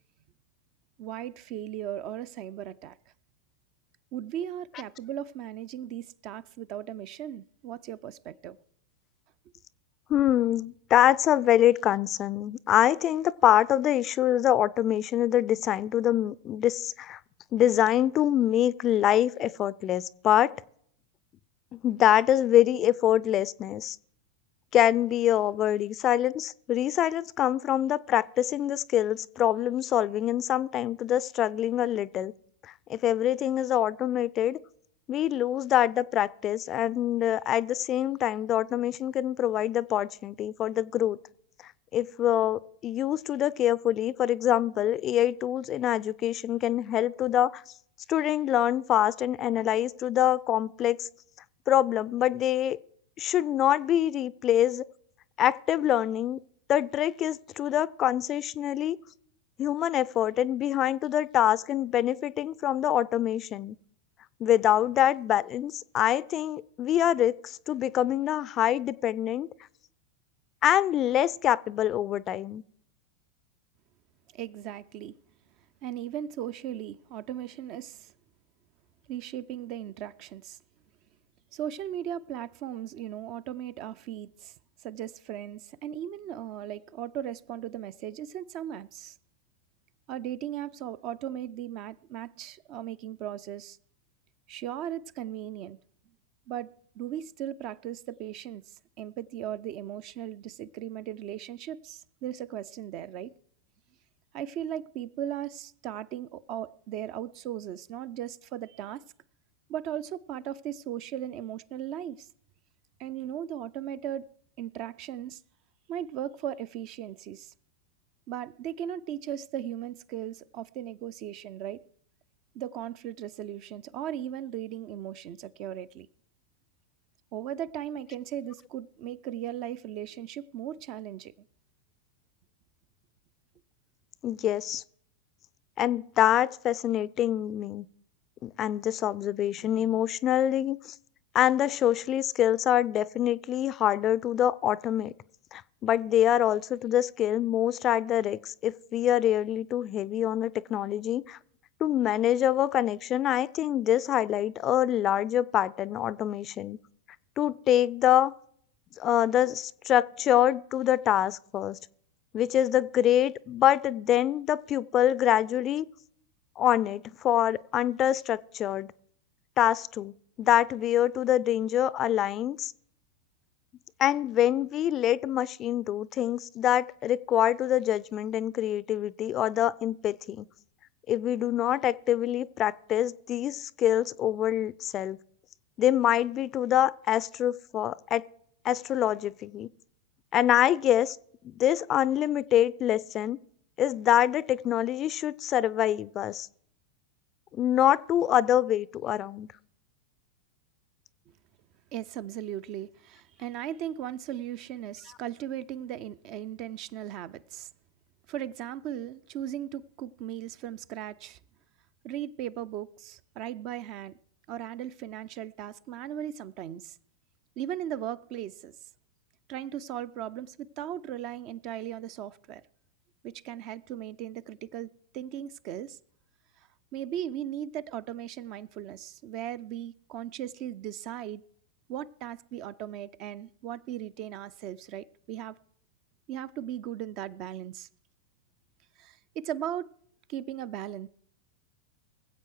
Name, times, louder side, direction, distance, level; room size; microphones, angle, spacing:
voice 1, 1.0-3.0 4.1-8.6 74.3-75.2 75.8-78.1 79.1-80.6 81.5-84.5 84.8-89.2 90.1-93.8 94.5-95.8 96.5-98.6 99.0-103.3 104.3-109.0 109.7-112.3 113.0-114.3 114.6-115.4 115.9-117.5 118.3-121.8 122.5-126.1 127.3-131.3 201.9-207.7 208.3-211.4 212.0-214.1 214.5-217.0 217.6-218.7 219.5-222.6 223.2-226.0 226.9-231.4 231.9-235.5 236.3-237.9 239.0-239.9 240.3-241.1, right 11 dB, 40° right, 0.5 m, -37 dB
voice 2, 10.1-17.2 17.5-20.5 21.7-24.0 24.7-32.3 32.9-34.6 35.1-41.2 41.9-47.6 48.1-51.1 51.7-52.8 53.2-54.8 55.4-56.4 56.7-59.0 59.6-63.7 64.4-69.5 70.6-72.6 134.2-134.8 135.8-137.9 138.4-140.9 141.3-145.1 145.5-151.4 151.8-156.8 157.4-158.3 159.0-161.8 162.3-165.9 166.6-168.9 169.6-172.7 174.0-180.4 181.1-185.2 185.8-188.3 188.6-189.7 190.3-191.2 191.4-193.4 193.8-196.5 197.5-199.5, left 11 dB, 30° left, 0.4 m, -25 dB
24.0 x 8.0 x 4.7 m
figure-of-eight pair, 90°, 0 cm